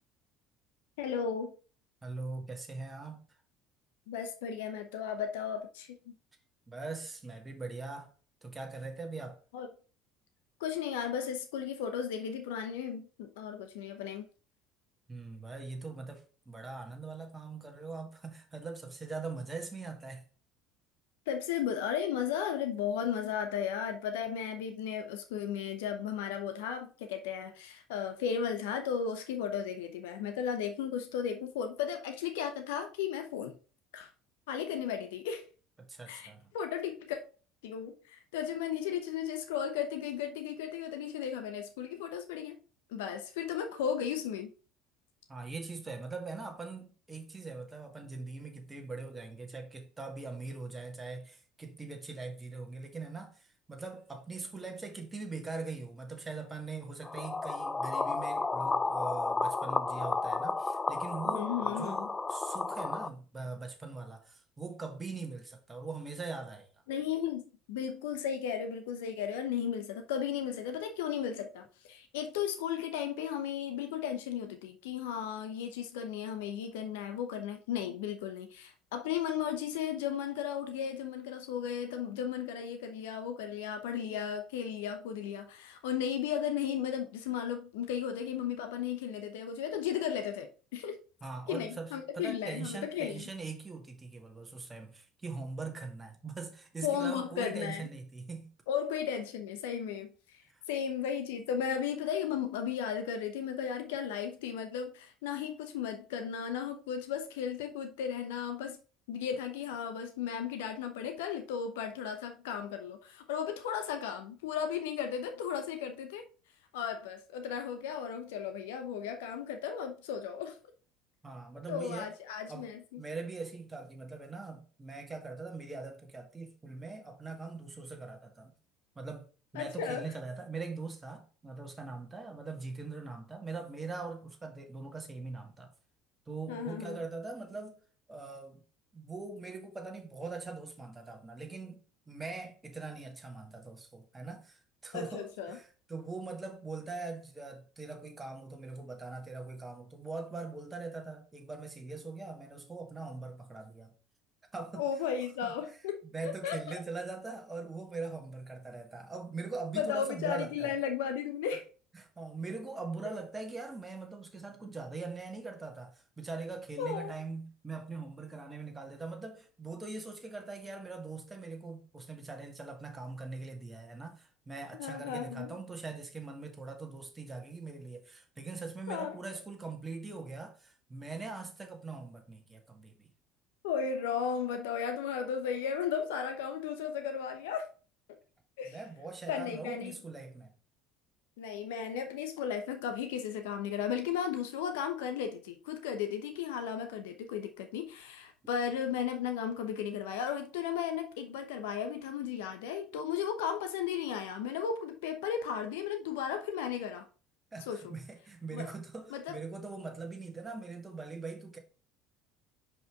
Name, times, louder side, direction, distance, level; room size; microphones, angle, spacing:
voice 1, 1.0-1.5 4.1-6.1 9.5-9.7 10.6-14.2 21.3-33.5 33.9-34.1 34.5-35.5 36.1-37.2 37.6-42.5 42.9-44.5 61.3-62.1 66.9-91.0 91.5-93.2 96.8-97.8 98.7-100.4 100.7-108.8 109.1-116.2 116.7-120.6 121.7-123.0 129.5-130.0 136.5-137.0 144.9-145.6 154.8-156.0 156.2-156.6 159.7-161.7 166.8-167.1 174.7-175.5 178.9-179.1 183.6-187.7 188.6-188.8 189.3-189.9 191.4-207.1 207.7-207.9 208.5-208.7 209.1-209.3, left 8 dB, 75° left, 0.9 m, -35 dB
voice 2, 2.0-3.2 6.7-8.1 8.4-9.4 15.1-20.3 35.8-36.5 45.3-66.7 91.2-98.5 100.5-100.6 121.2-122.1 122.5-122.7 123.0-128.5 129.0-129.3 129.5-135.7 136.3-137.8 138.1-138.6 138.9-153.9 154.5-154.9 155.4-155.5 156.1-160.7 161.9-183.1 188.6-190.5 207.5-211.6, right 3 dB, 20° right, 1.9 m, -42 dB
sound 1, 57.0-63.1, left 3 dB, 20° left, 0.5 m, -32 dB
5.2 x 4.9 x 4.7 m
hypercardioid pair, 70°, 0 cm